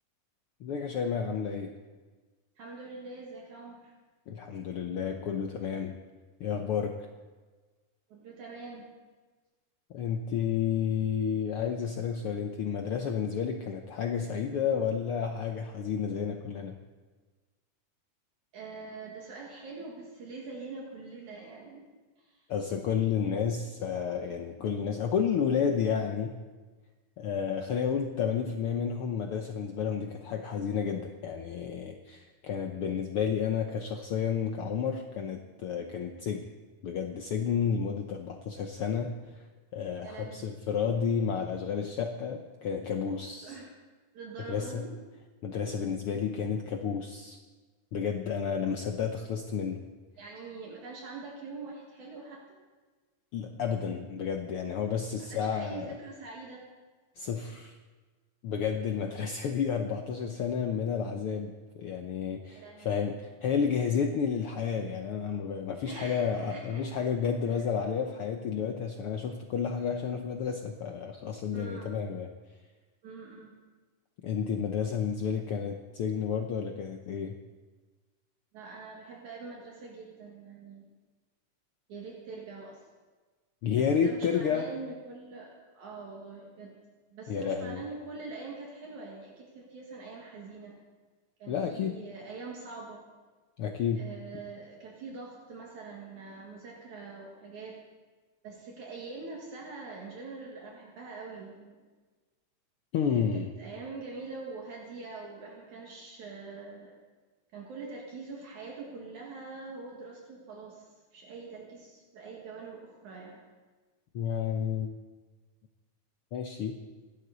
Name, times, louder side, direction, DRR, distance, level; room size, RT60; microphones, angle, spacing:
voice 1, 0.6-1.7 4.3-5.9 6.4-6.9 9.9-16.8 22.5-26.4 27.2-36.4 36.8-39.2 39.7-43.5 44.4-44.9 45.4-47.4 47.9-49.8 53.3-56.0 57.2-57.7 58.4-72.3 74.2-77.4 83.6-84.7 87.3-87.8 91.5-92.0 93.6-94.0 102.9-103.5 114.1-115.0 116.3-116.8, left 7 dB, 90° left, 4 dB, 1.2 m, -31 dB
voice 2, 2.6-3.9 8.1-8.9 18.5-21.8 22.2-22.4 40.0-40.5 43.1-43.7 44.1-44.9 50.2-52.4 55.2-56.6 62.5-63.0 65.8-66.9 67.5-67.7 71.5-71.9 73.0-73.5 78.5-80.8 81.9-82.8 83.8-86.7 87.1-90.8 91.4-93.0 93.9-97.8 98.4-101.9 103.6-106.9 107.5-113.4, right 4 dB, 65° right, -2 dB, 3.2 m, -44 dB
26.0 x 11.5 x 4.1 m, 1.3 s
omnidirectional pair, 3.7 m